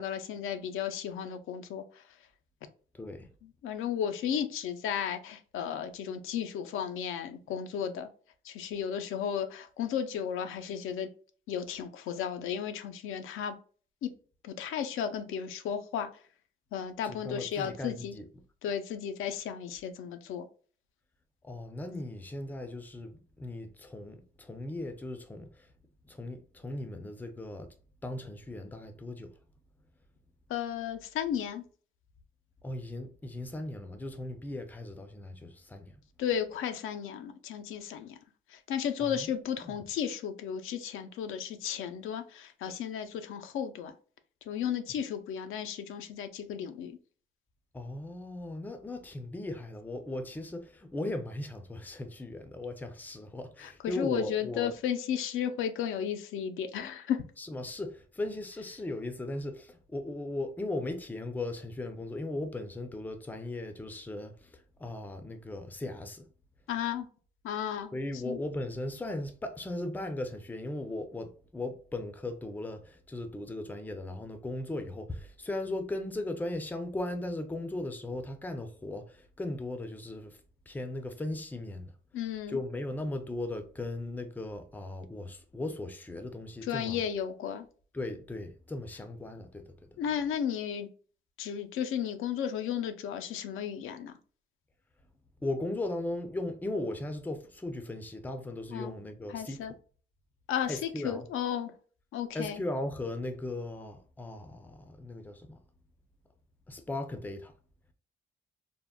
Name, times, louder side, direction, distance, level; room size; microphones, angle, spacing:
voice 1, 0.0-2.0 3.6-8.1 8.4-11.1 11.5-13.5 14.0-14.1 14.4-16.1 16.7-18.1 18.6-20.5 30.5-31.6 36.2-38.2 38.5-43.9 44.5-47.0 53.6-57.2 66.7-67.1 67.4-67.9 68.3-68.4 82.1-82.6 86.6-87.7 90.0-90.9 91.4-94.1 98.7-98.9 99.3-99.7 100.5-101.7 102.1-102.6, left 8 dB, 85° left, 0.4 m, -34 dB
voice 2, 2.9-3.3 17.0-18.3 21.4-25.7 26.0-27.7 28.0-29.3 32.6-36.0 39.0-39.3 39.6-39.8 47.7-54.7 57.4-66.3 67.9-80.4 80.7-81.9 82.5-87.0 87.9-89.9 95.4-99.8 100.7-101.3 102.3-105.6 106.7-107.5, left 2 dB, 10° left, 0.4 m, -37 dB
3.5 x 2.0 x 2.2 m
cardioid pair, 95°, 21 cm